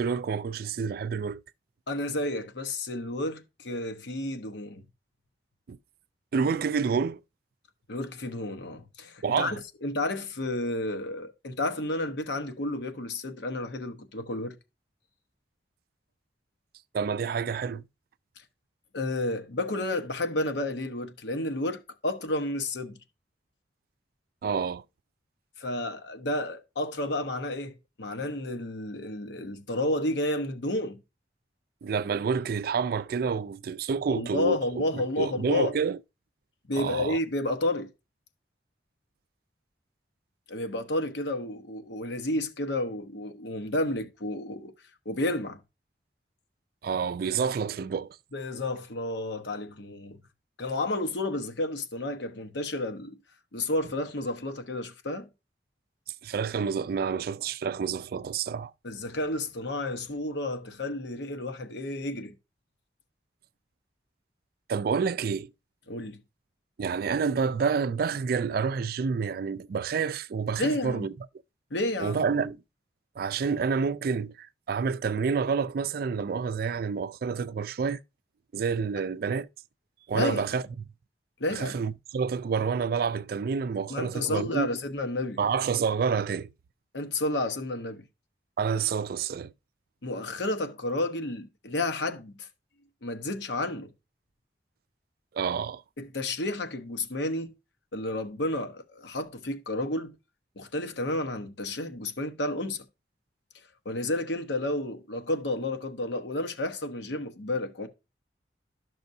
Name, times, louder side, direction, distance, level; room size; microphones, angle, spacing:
voice 1, 0.0-1.4 5.7-5.8 6.3-7.2 9.2-9.6 16.9-17.8 24.4-24.8 31.8-36.0 36.8-37.2 46.8-48.2 56.2-58.7 64.7-65.5 66.8-71.1 72.0-72.6 73.2-78.0 78.5-79.5 80.1-80.6 81.5-84.7 85.4-86.5 88.6-89.5 95.3-95.8, right 5 dB, 55° right, 0.3 m, -28 dB
voice 2, 1.9-4.8 7.9-14.5 18.9-23.0 25.6-31.0 34.1-35.7 36.7-37.9 40.5-44.7 45.0-45.6 48.3-50.2 50.6-53.2 53.5-55.3 58.8-62.3 65.9-66.2 70.6-71.1 71.7-72.3 80.1-80.5 81.4-81.8 83.9-85.4 86.9-88.0 90.0-92.5 93.0-93.9 96.0-97.5 97.9-100.1 100.6-102.8 103.8-107.9, left 2 dB, 85° left, 1.1 m, -31 dB
12.0 x 6.1 x 2.7 m
head